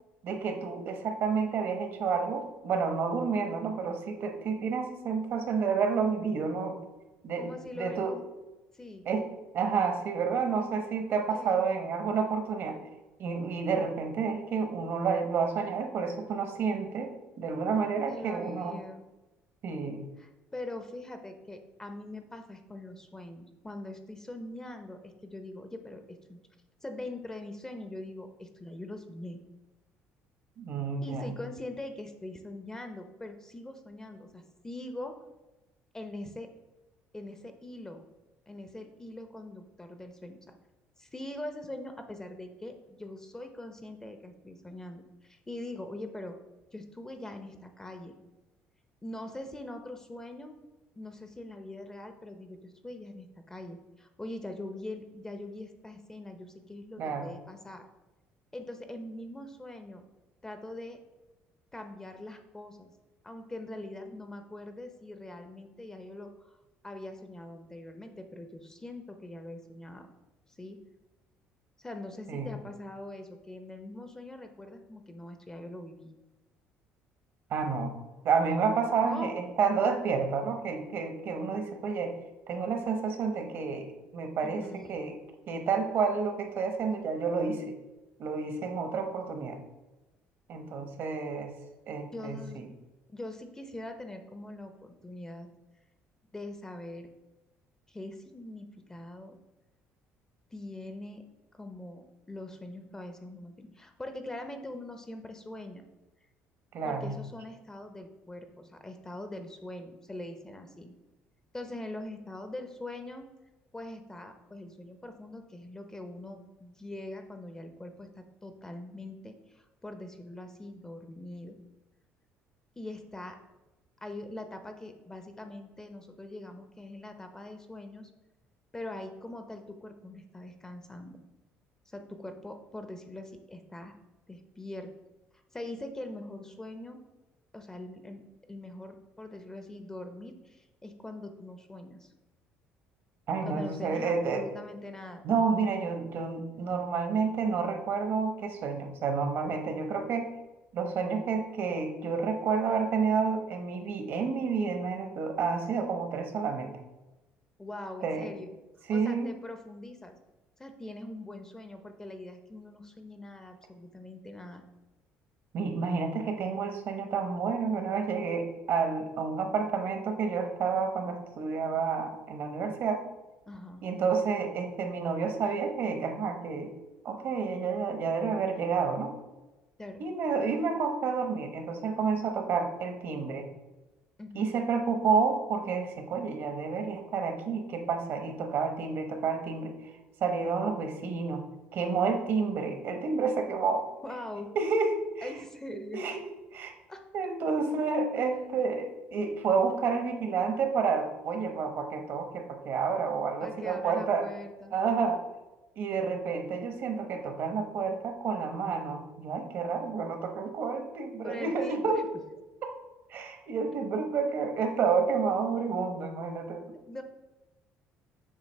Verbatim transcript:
de que tú exactamente habías hecho algo, bueno, no durmiendo, ¿no? Pero sí, te, sí tienes esa sensación de haberlo vivido, ¿no? Como De, si lo... de tu, Sí, es- ajá, sí, ¿verdad? No sé si te ha pasado sí, en alguna oportunidad. Y, y de repente es que uno lo, ha lo ha soñado y por eso es que uno siente de alguna manera que lo ha que uno, vivido. sí, Pero fíjate que a mí me pasa es con los sueños. Cuando estoy soñando, es que yo digo, oye, pero esto, o sea, dentro de mi sueño yo digo, esto ya yo lo soñé. mm, Y ya, soy consciente de que estoy soñando, pero sigo soñando, o sea, sigo en ese, en ese hilo, en ese hilo conductor del sueño. O sea, sigo ese sueño a pesar de que yo soy consciente de que estoy soñando. Y digo, oye, pero yo estuve ya en esta calle. No sé si en otro sueño, no sé si en la vida real, pero digo, yo estuve ya en esta calle. Oye, ya yo vi, el- ya yo vi esta escena, yo sé qué es lo que puede claro, pasar. Entonces, en mi mismo sueño, trato de cambiar las cosas, aunque en realidad no me acuerde si realmente ya yo lo había soñado anteriormente, pero yo siento que ya lo he soñado, ¿sí? O sea, no sé si te ha sí. pasado eso, que en el mismo sueño recuerdas como que no, esto ya yo lo viví. Ah, no. A mí me ha pasado que ¿No? estando despierta, ¿no? Que, que, que uno dice, oye, tengo la sensación de que me parece Ujú. que, que tal cual lo que estoy haciendo ya yo lo hice, lo hice en otra oportunidad. Entonces, Yo, este, sí. yo sí quisiera tener como la oportunidad de saber qué significado tiene como los sueños que a veces uno tiene. Porque claramente uno no siempre sueña, porque esos Claro, son estados del cuerpo, o sea, estados del sueño, se le dicen así. Entonces, en los estados del sueño, pues está pues el sueño profundo, que es lo que uno llega cuando ya el cuerpo está totalmente, por decirlo así, dormido. Y está, hay la etapa que básicamente nosotros llegamos, que es en la etapa de sueños, pero ahí como tal tu cuerpo no está descansando. O sea, tu cuerpo, por decirlo así, está despierto. Se dice que el mejor sueño, o sea, el, el- el mejor, por decirlo así, dormir es cuando tú no sueñas, ay, no, cuando no entonces, sueñas eh, eh, absolutamente nada. no, mira, yo, yo normalmente no recuerdo qué sueño, o sea, normalmente yo creo que los sueños que, que yo recuerdo haber tenido en mi, vi- en mi vida, imagínate, han sido como tres solamente. Wow, en serio. Te- O sea, te sí, profundizas. O sea, tienes un buen sueño, porque la idea es que uno no sueñe nada, absolutamente nada. mi- imagínate que tengo el sueño tan bueno que una vez llegué al- a un apartamento que yo estaba cuando estudiaba en la universidad. Y Ajá. entonces este, mi novio sabía que, ajá, que, ok, ella ya, ya debe haber llegado, ¿no? Claro. Y me, y me acosté a dormir. Entonces él comenzó a tocar el timbre y se Ujú. preocupó porque decía, oye, ya debería estar aquí, ¿qué pasa? Y tocaba el timbre, tocaba el timbre. Salieron los vecinos, quemó el timbre, el timbre se quemó. Wow, en serio. Entonces, este, y fue a buscar al vigilante para, oye, para, que toque, para que abra o algo Para así que la abra la puerta. puerta. Ajá. Y de repente yo siento que tocan la puerta con la mano. Y ay, qué raro, yo no tocan con el Con timbre. el timbre. Y el timbre está que- estaba quemado moribundo, imagínate tú. No.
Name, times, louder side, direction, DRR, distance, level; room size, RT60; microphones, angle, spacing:
voice 1, 0.2-6.8 7.2-8.2 9.0-9.3 9.5-12.8 13.2-18.8 19.6-20.0 30.6-31.3 57.0-57.4 72.3-72.5 77.5-77.9 78.2-82.1 82.5-83.9 84.1-85.1 85.5-87.7 88.2-89.6 90.5-91.5 91.9-92.7 106.7-107.2 143.3-144.4 145.2-150.3 150.7-156.7 158.0-158.3 158.9-159.3 165.5-173.0 173.8-176.7 177.0-179.1 180.0-183.5 184.3-189.7 190.2-191.4 191.7-193.9 194.5-195.3 195.7-196.3 196.5-196.7 197.1-204.3 204.7-205.2 205.8-212.0 213.1-216.6, right 5 dB, 60° right, 5 dB, 1.0 m, -30 dB
voice 2, 7.4-8.3 8.7-9.0 11.3-11.7 18.1-19.1 20.2-26.4 26.8-29.4 31.0-35.2 35.9-36.5 37.1-38.0 38.5-40.5 41.0-46.4 46.7-48.2 49.0-50.5 51.0-57.8 58.5-60.0 60.4-61.0 61.7-62.9 63.2-66.6 66.8-70.1 70.6-70.8 71.8-76.1 79.0-79.3 84.4-84.9 92.1-92.7 93.1-95.5 96.3-97.1 97.9-99.3 100.5-101.2 101.5-105.8 106.8-110.9 111.5-113.3 113.7-121.6 122.8-123.4 124.0-128.1 128.7-131.2 131.9-133.9 134.3-134.9 135.5-137.0 137.5-142.1 143.4-145.2 157.6-158.5 158.9-160.2 160.6-164.6 173.5-173.8 179.8-180.0 184.2-184.5 194.0-194.5 195.2-196.0 196.9-197.1 203.4-204.8 211.2-212.0 216.9-217.0, left 1 dB, 15° left, 6 dB, 0.6 m, -42 dB
7.3 x 2.7 x 5.4 m, 1.1 s
cardioid pair, 110°, 4 cm